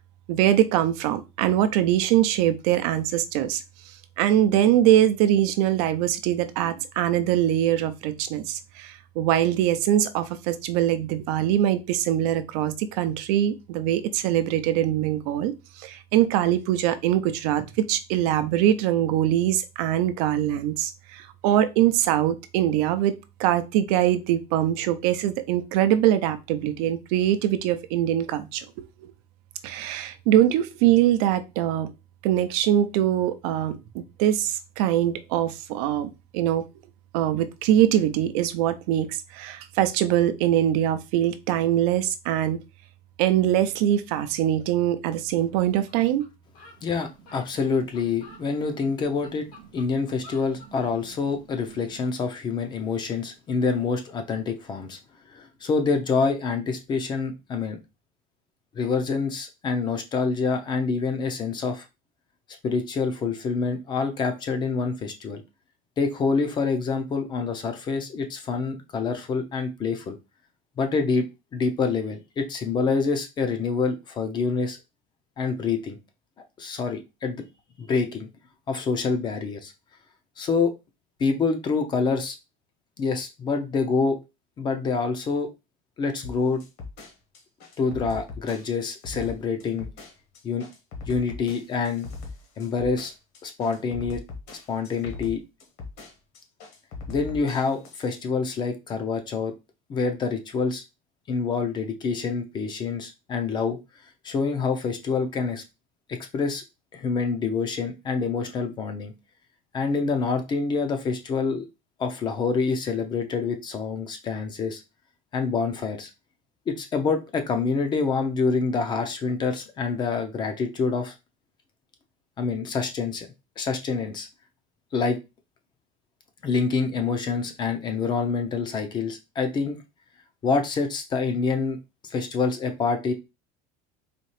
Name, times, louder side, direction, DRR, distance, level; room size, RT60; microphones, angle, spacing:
voice 1, 0.3-3.6 4.2-23.1 23.4-29.1 29.6-31.9 32.2-36.7 37.1-42.6 43.2-46.2, right 11 dB, 75° right, 10 dB, 0.5 m, -23 dB
sound 1, 45.9-46.0 46.2-46.3 46.5-48.4 49.0-50.9, left 2 dB, 85° left, 1.9 m, -48 dB
voice 2, 46.8-49.5 49.7-55.0 55.3-57.8 58.7-61.9 62.6-65.4 66.0-70.2 70.8-71.2 71.5-74.8 75.4-76.0 76.6-77.4 77.8-78.3 78.7-79.7 80.4-80.7 81.2-82.4 83.0-84.2 84.6-85.5 86.0-86.6 87.8-89.9 90.4-90.7 91.0-92.1 92.6-93.1 93.4-94.2 94.7-95.4 97.1-99.5 99.9-100.8 101.3-103.8 104.2-105.6 106.1-106.6 106.9-109.1 109.7-111.7 112.0-114.8 115.3-116.1 116.7-121.1 122.4-123.3 123.6-124.3 124.9-125.2 126.4-129.8 130.4-131.8 132.0-133.1, left 4 dB, 25° left, 6 dB, 0.5 m, -26 dB
sound 2, 86.2-98.2, left 3 dB, 55° left, 1.2 m, -40 dB
4.2 x 2.8 x 3.1 m, 0.25 s
cardioid pair, 170°, 20 cm